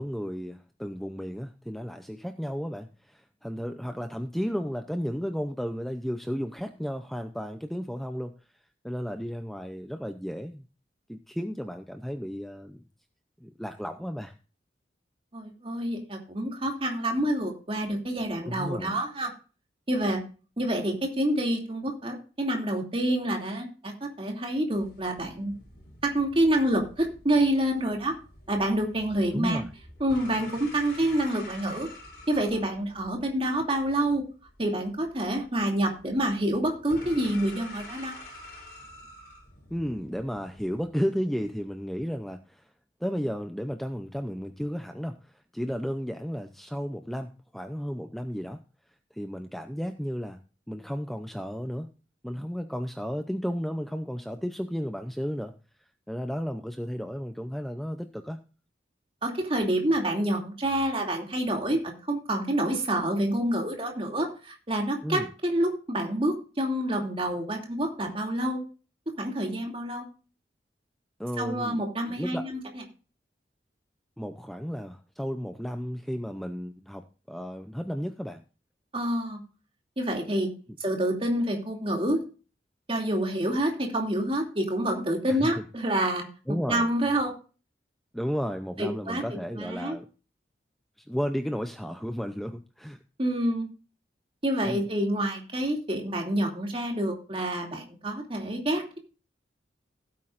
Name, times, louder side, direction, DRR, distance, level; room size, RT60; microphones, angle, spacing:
voice 1, 0.0-8.3 8.8-10.7 11.1-12.9 13.4-14.3 18.4-19.0 29.3-29.7 39.7-42.7 43.0-48.6 49.1-50.4 50.7-51.9 52.2-55.5 55.8-58.4 65.0-65.3 71.2-72.5 74.2-78.4 85.3-85.5 86.5-86.9 88.1-90.1 91.0-93.0 94.6-94.8, equal, ahead, 7 dB, 0.5 m, -33 dB
voice 2, 15.3-19.3 19.9-20.2 20.6-25.5 26.0-28.1 28.5-29.6 30.0-31.9 32.3-34.2 34.6-38.2 59.2-68.6 69.2-70.0 71.4-72.8 78.9-79.4 80.0-80.5 80.8-82.2 82.9-87.3 88.8-89.2 89.5-90.0 93.2-93.7 94.4-99.0, right 1 dB, 30° right, 2 dB, 2.6 m, -27 dB
sound 1, 24.7-40.9, left 1 dB, 55° left, 4.5 m, -48 dB
16.5 x 8.6 x 2.5 m, 0.35 s
head